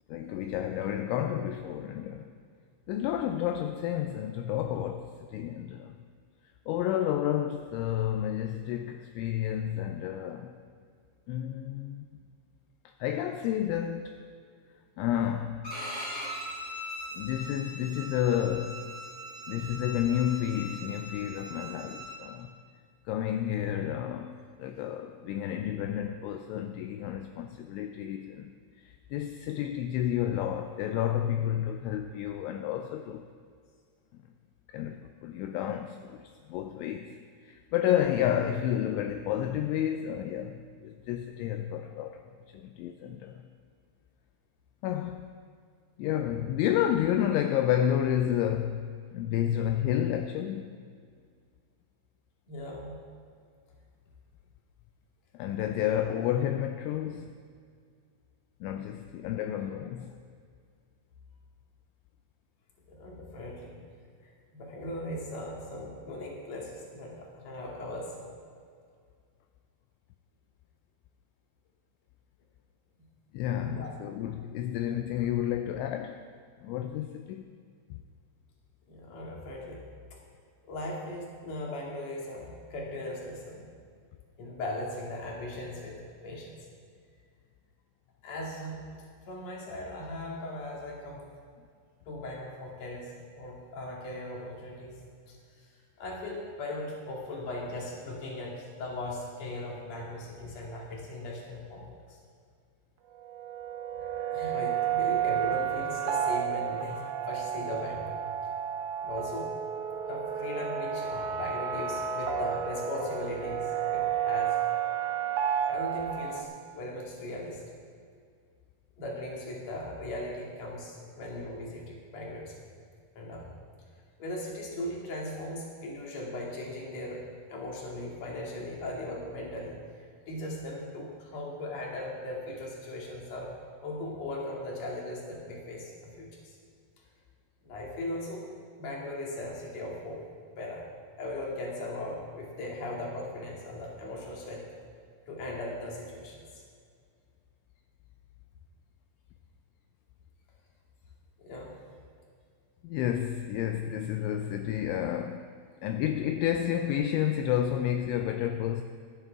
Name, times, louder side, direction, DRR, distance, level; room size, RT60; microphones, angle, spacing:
voice 1, 0.1-2.3 2.9-6.0 6.7-10.5 11.3-12.1 13.0-14.2 15.0-15.7 17.1-18.9 19.5-22.5 23.1-28.5 28.8-33.3 34.7-37.2 37.4-42.3 42.5-43.4 44.8-45.3 46.0-50.7 55.3-57.3 58.6-60.1 73.3-76.2 76.6-77.5 77.9-78.0 152.8-155.4 155.8-158.8, left 11 dB, 85° left, 6 dB, 2.8 m, -30 dB
Bowed string instrument, 15.6-22.1, equal, 25° left, 1.9 m, -40 dB
voice 2, 52.5-53.0 62.9-63.7 64.5-68.3 73.6-73.9 78.9-79.8 80.1-80.2 80.7-83.7 84.4-86.6 88.2-88.9 89.3-91.3 92.1-95.0 95.3-95.4 96.0-101.8 102.1-102.2 104.0-108.1 109.0-109.5 110.1-114.6 115.6-116.5 116.7-117.8 119.0-122.6 123.1-123.5 124.2-127.2 127.5-129.8 130.3-133.5 133.8-136.5 137.6-138.4 138.8-140.2 140.5-140.8 141.2-144.6 145.3-146.4 151.4-151.7, left 1 dB, 45° left, -3 dB, 2.8 m, -38 dB
sound 1, 103.1-116.4, right 9 dB, 90° right, 3.8 m, -31 dB
18.5 x 12.5 x 3.6 m, 2.1 s
omnidirectional pair, 5.7 m